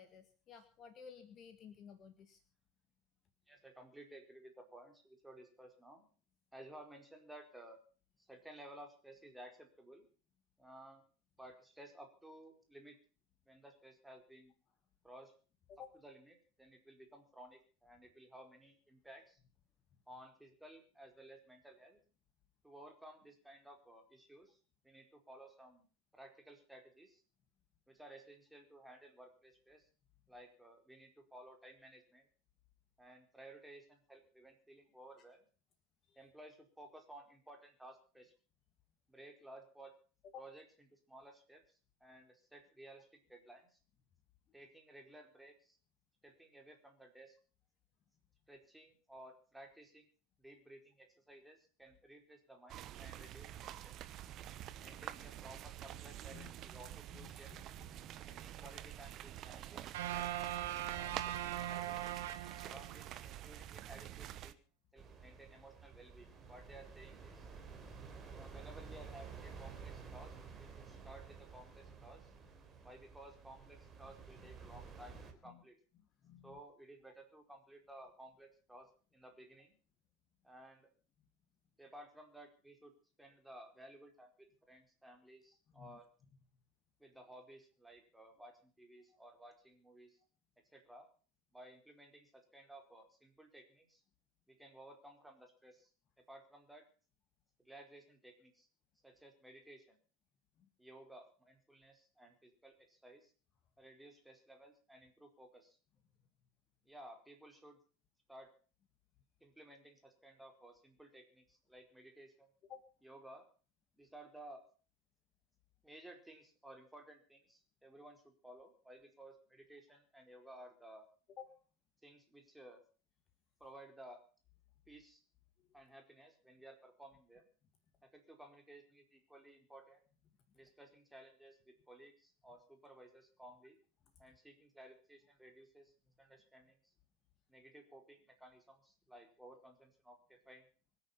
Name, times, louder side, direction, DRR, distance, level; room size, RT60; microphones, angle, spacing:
voice 1, 0.0-2.4 15.7-15.9 36.1-36.2 40.3-40.4 56.3-56.5 57.2-58.0 75.4-75.6 76.2-76.6 85.7-86.0 89.1-89.2 100.6-100.7 112.7-112.8 121.4-121.5, left 7 dB, 35° left, 8 dB, 1.9 m, -54 dB
voice 2, 3.5-6.0 6.5-7.8 8.3-10.1 10.6-11.0 11.4-13.0 13.5-14.5 15.0-15.3 16.0-19.4 20.1-22.0 22.6-24.6 24.8-25.8 26.1-27.2 27.9-29.9 30.3-32.3 33.0-35.5 36.2-38.3 39.1-39.9 40.3-43.8 44.5-45.8 46.2-47.4 48.5-50.1 50.4-54.0 54.8-57.6 58.3-60.4 60.9-62.1 62.6-64.6 64.9-67.5 68.3-72.3 72.8-75.8 76.4-78.9 79.1-79.7 80.4-80.9 81.8-82.9 83.2-86.1 87.0-90.2 90.7-91.1 91.5-94.0 94.5-95.9 96.3-96.9 97.6-98.7 99.0-100.0 100.8-103.3 103.8-105.8 106.8-107.8 108.3-108.5 109.4-112.5 113.0-113.5 113.9-114.6 115.8-121.1 122.0-122.8 123.6-124.2 124.9-125.2 125.7-127.5 128.0-130.0 130.5-133.8 134.2-135.9 136.2-136.9 137.5-140.6, right 1 dB, 5° right, 3 dB, 4.6 m, -57 dB
sound 1, 52.7-64.5, right 12 dB, 40° right, 1.2 m, -48 dB
sound 2, 59.9-63.2, right 12 dB, 65° right, 1.7 m, -40 dB
sound 3, 65.0-75.3, right 5 dB, 25° right, 3.8 m, -52 dB
24.5 x 9.6 x 5.7 m, 0.40 s
figure-of-eight pair, 85°, 0 cm